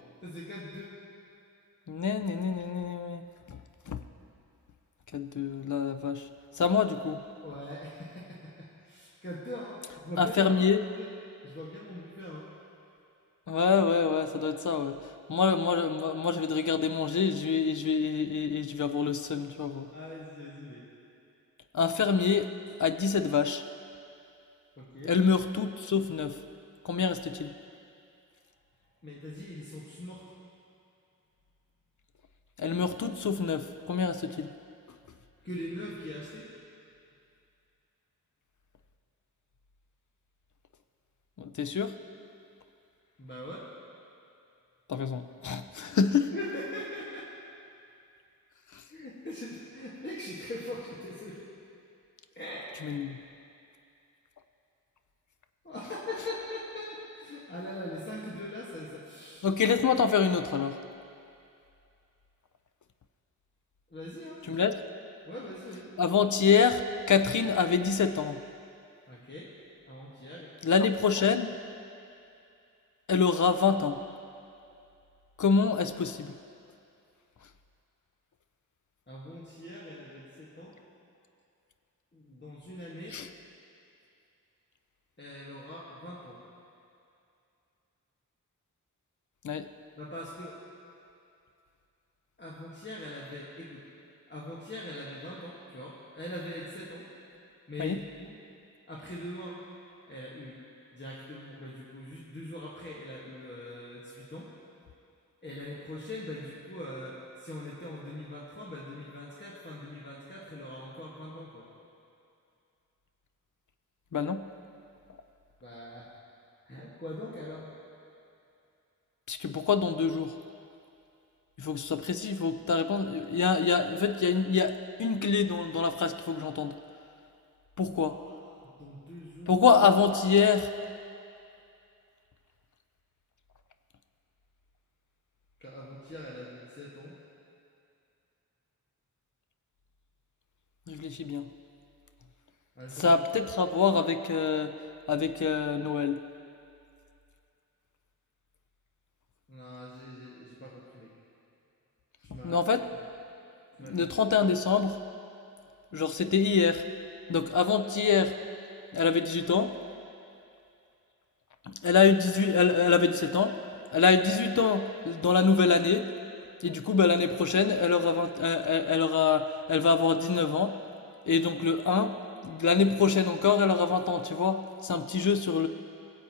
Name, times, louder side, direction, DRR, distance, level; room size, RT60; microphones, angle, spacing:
voice 1, 0.0-0.9 7.4-10.5 11.0-11.1 11.4-12.5 19.9-20.8 24.8-25.1 29.0-30.2 35.4-36.5 43.2-43.7 46.3-47.3 48.9-51.5 52.3-52.8 55.6-59.5 63.9-64.6 65.2-65.9 69.1-69.5 69.8-70.5 79.1-80.7 82.1-83.2 85.2-86.4 90.0-90.6 92.4-93.8 94.3-97.1 97.7-98.4 98.9-99.6 100.1-100.6 100.9-104.5 105.4-111.6 115.6-116.1 116.6-117.7 127.8-128.2 128.8-129.5 135.6-137.1 142.7-143.1 149.5-151.1 152.2-152.6 153.8-154.0, left 1 dB, 35° left, -6 dB, 1.4 m, -42 dB
voice 2, 1.9-3.2 3.5-3.6 3.9-4.0 5.1-6.2 6.6-7.2 10.2-10.8 13.5-15.0 15.3-19.9 21.7-22.5 22.8-23.6 25.0-26.4 26.8-27.5 32.6-34.5 41.4-41.9 44.9-46.3 48.7-48.8 52.8-53.2 59.4-60.8 64.5-64.8 66.0-68.4 70.6-71.5 73.1-74.0 75.4-76.3 83.1-83.3 89.4-89.7 97.8-98.0 114.1-114.4 119.3-120.4 121.6-126.8 127.8-128.1 129.5-130.7 140.9-141.5 143.0-144.7 145.1-146.2 152.4-152.8 153.8-155.0 155.9-156.8 157.3-158.3 158.9-159.7 161.7-163.5 163.9-166.1 166.6-170.8 171.3-172.2 172.4-175.7, left 6 dB, 60° left, 10 dB, 0.5 m, -26 dB
20.0 x 7.9 x 2.8 m, 2.6 s
wide cardioid pair, 80°, 33 cm